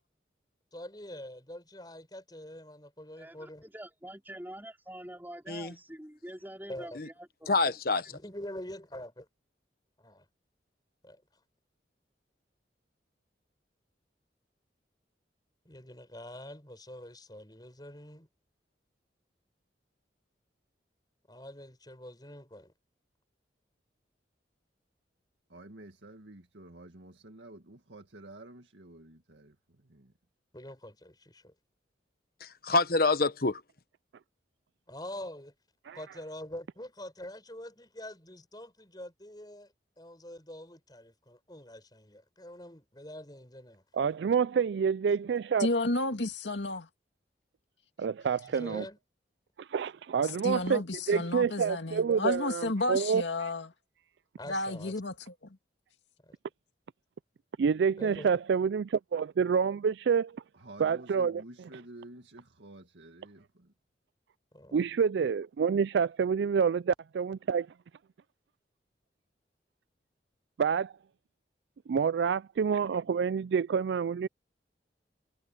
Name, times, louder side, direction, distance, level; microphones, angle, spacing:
voice 1, 0.7-3.7 6.7-7.0 7.5-7.6 8.1-9.3 10.0-10.3 11.0-11.2 15.6-18.3 21.3-22.7 30.5-31.5 34.9-35.5 35.9-44.1 48.4-49.0 54.4-55.0 56.2-56.3 58.0-58.3 64.5-64.9, left 1 dB, 20° left, 6.7 m, -45 dB
voice 2, 3.2-7.7, right 1 dB, 10° right, 4.3 m, -46 dB
voice 3, 7.5-8.0 32.4-33.6, left 3 dB, 55° left, 1.2 m, -26 dB
voice 4, 25.5-30.1 60.5-63.7, right 1 dB, 90° right, 2.1 m, -50 dB
voice 5, 43.9-45.7 48.0-48.8 49.7-50.8 51.1-53.2 57.6-60.3 60.8-61.4 64.7-67.6 70.6-70.9 71.9-74.3, right 6 dB, 75° right, 0.3 m, -27 dB
voice 6, 45.6-46.9 50.2-53.7 54.5-55.3, left 2 dB, 85° left, 2.1 m, -32 dB
head